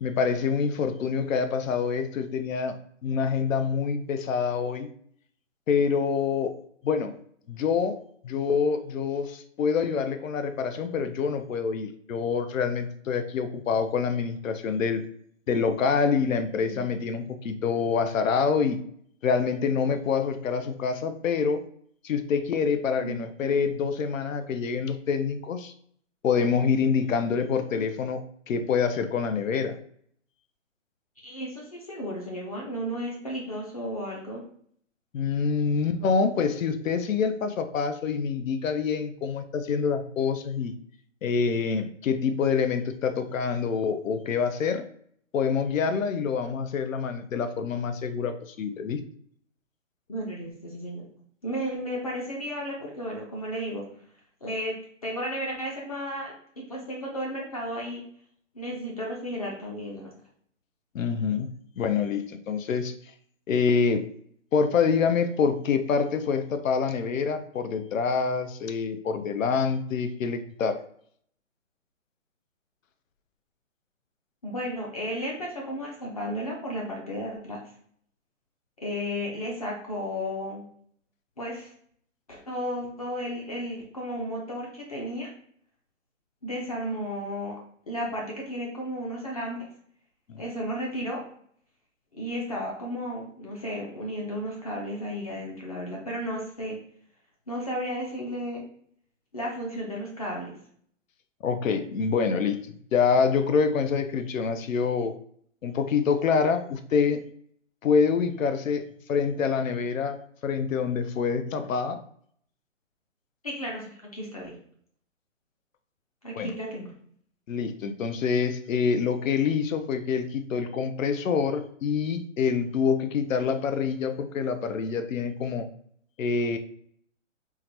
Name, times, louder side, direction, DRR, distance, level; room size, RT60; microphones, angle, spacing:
voice 1, 0.0-2.8 3.0-4.9 5.7-6.6 6.8-7.1 7.5-15.1 15.5-18.8 19.2-21.6 22.0-25.7 26.2-29.8 35.1-40.7 41.2-44.9 45.3-49.0 60.9-61.5 61.8-62.9 63.5-64.0 64.5-70.8 90.3-90.4 101.4-105.1 105.6-107.2 107.8-110.2 110.4-112.0 116.4-116.5 117.5-125.7 126.2-126.6, left 6 dB, 85° left, 9 dB, 0.6 m, -26 dB
voice 2, 31.2-34.4 50.1-51.1 51.4-53.8 54.4-54.7 55.0-58.0 58.5-60.1 74.4-77.6 78.8-80.6 81.4-81.7 82.3-85.3 86.4-87.6 87.9-89.6 90.4-91.2 92.1-96.8 97.5-98.6 99.3-100.6 113.4-114.5 116.2-116.9, equal, 30° left, -2 dB, 0.5 m, -33 dB
3.7 x 2.1 x 2.9 m, 0.62 s
hypercardioid pair, 155°, 38 cm